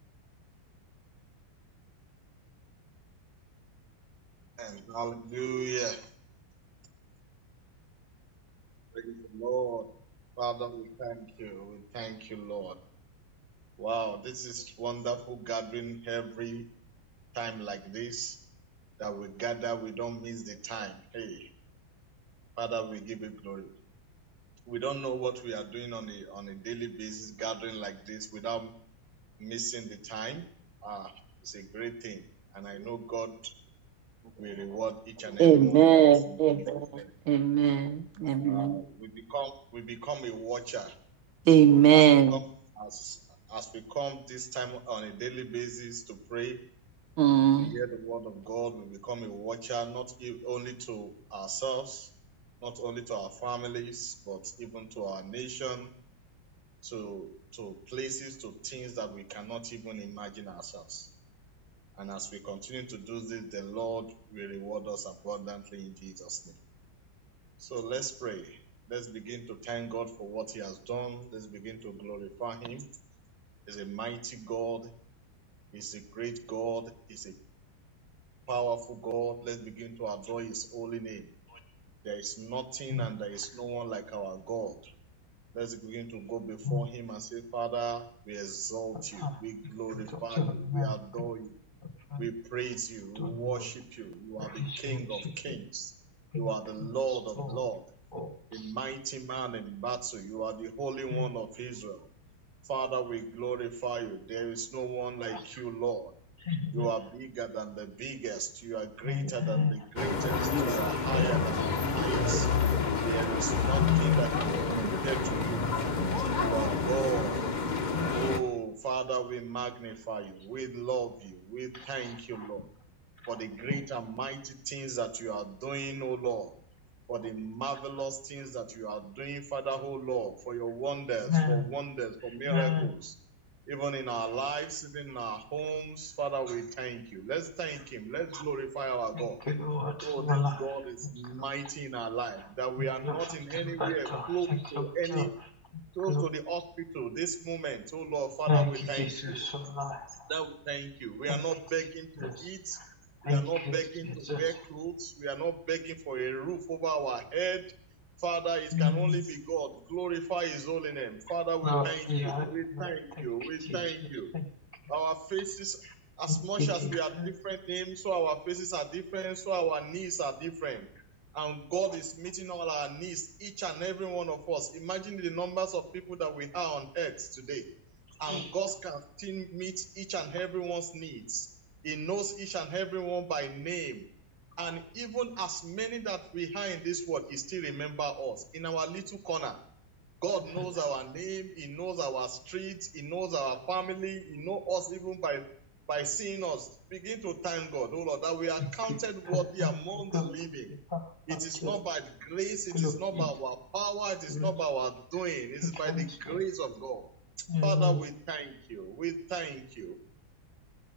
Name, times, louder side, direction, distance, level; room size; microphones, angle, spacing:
voice 1, 4.6-6.1 8.9-9.9 10.4-12.8 13.8-16.7 17.3-18.4 19.0-21.5 22.6-23.7 24.7-28.7 29.4-30.5 30.8-31.1 31.4-32.2 32.5-33.5 34.4-36.7 36.9-37.1 38.4-41.0 41.9-42.1 42.3-42.5 42.8-43.2 43.5-46.6 47.6-52.1 52.6-55.9 56.8-61.1 62.0-66.5 67.6-68.6 68.9-72.9 73.7-74.9 75.7-77.3 78.5-81.3 82.0-84.9 85.5-91.6 92.2-95.9 96.4-97.8 98.5-102.1 102.6-106.1 106.7-112.5 113.0-115.7 116.4-117.6 118.1-122.7 123.3-126.5 127.1-133.1 133.7-139.4 140.0-145.3 146.0-149.5 150.3-152.8 153.2-157.7 158.2-164.3 164.9-165.8 166.2-170.9 171.3-177.7 178.2-181.5 181.8-184.1 184.6-189.6 190.2-195.4 195.9-200.7 201.3-207.1 207.6-210.0, right 7 dB, 65° right, 1.7 m, -36 dB
voice 2, 35.4-38.8 41.5-42.4 47.2-47.7, right 11 dB, 85° right, 1.6 m, -21 dB
voice 3, 89.9-90.9 92.1-92.3 93.1-93.7 94.4-95.2 96.3-96.5 96.8-97.7 98.1-98.7 101.1-101.3 105.3-105.6 106.4-106.9 109.0-109.7 111.1-111.4 113.7-114.3 121.7-122.5 123.2-123.4 123.7-123.8 131.3-131.7 132.4-132.9 139.1-140.6 141.3-141.4 142.8-145.3 146.1-146.2 148.5-150.3 151.3-151.4 152.2-152.9 153.2-153.8 154.0-154.4 158.7-159.2 161.6-163.9 164.3-164.4 166.3-167.3 178.2-178.5 184.6-184.8 190.6-190.7 198.6-198.7 199.3-199.7 200.1-200.3 200.9-201.0 201.3-201.7 202.7-203.2 204.3-204.5 205.7-206.4 207.5-208.0, left 4 dB, 35° left, 0.9 m, -32 dB
sound 1, 110.0-118.4, left 4 dB, 85° left, 0.4 m, -29 dB
19.0 x 8.2 x 7.5 m
omnidirectional pair, 2.2 m